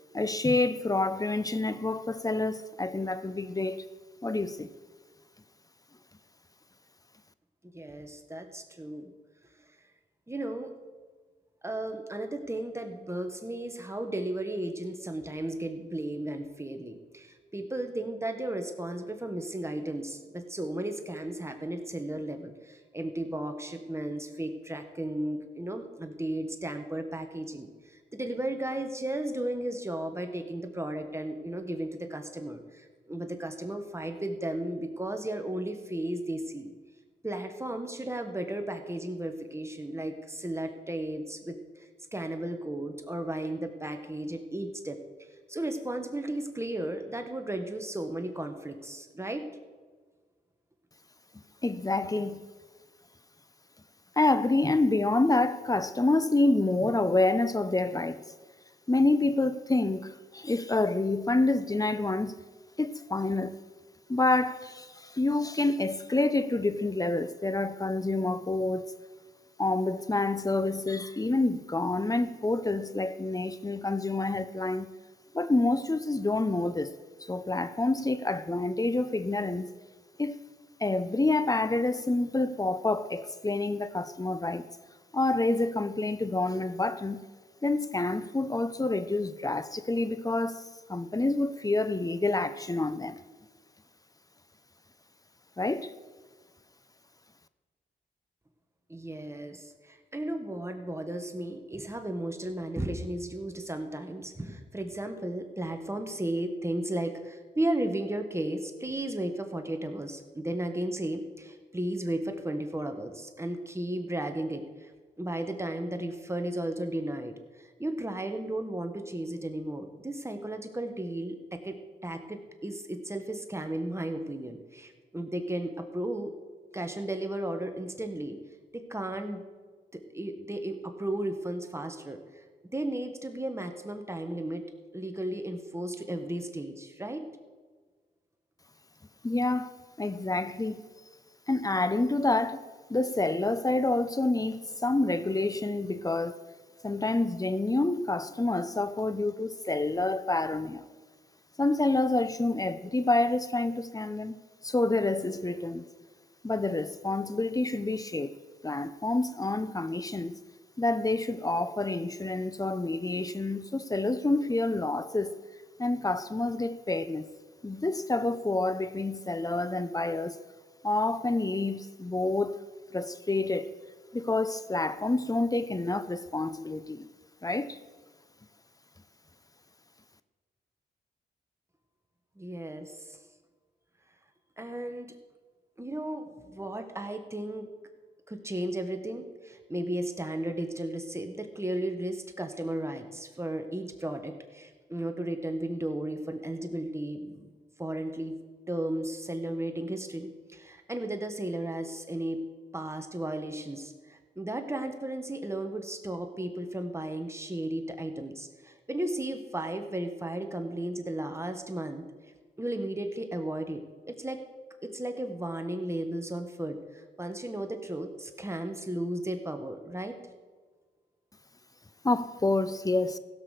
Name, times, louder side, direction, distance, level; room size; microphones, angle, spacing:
voice 1, 0.1-3.8 4.2-4.7 51.6-52.4 54.2-58.2 58.9-62.4 62.8-63.6 64.1-68.9 69.6-74.9 75.3-76.9 77.2-79.7 80.2-80.4 80.8-84.7 85.1-87.2 87.6-90.6 90.9-93.2 95.6-95.9 139.2-140.8 141.5-142.6 142.9-146.4 146.8-150.8 151.6-154.4 154.6-155.9 156.4-158.3 158.6-160.4 160.8-165.4 165.8-167.3 167.6-170.3 170.8-172.6 172.9-173.7 174.1-177.1 177.4-177.8 222.0-223.2, left 2 dB, 20° left, 0.8 m, -28 dB
voice 2, 7.6-9.1 10.3-10.7 11.6-36.7 37.2-49.5 98.9-114.9 115.2-126.3 126.7-128.4 128.7-129.4 129.9-132.4 132.7-134.6 134.9-137.2 182.4-183.2 184.6-185.1 185.8-187.7 188.3-197.5 197.8-198.4 198.7-202.4 202.7-212.1 212.6-213.8 214.1-214.4 214.8-220.2, right 1 dB, 15° right, 1.6 m, -35 dB
16.0 x 6.3 x 6.6 m
cardioid pair, 60°, 18 cm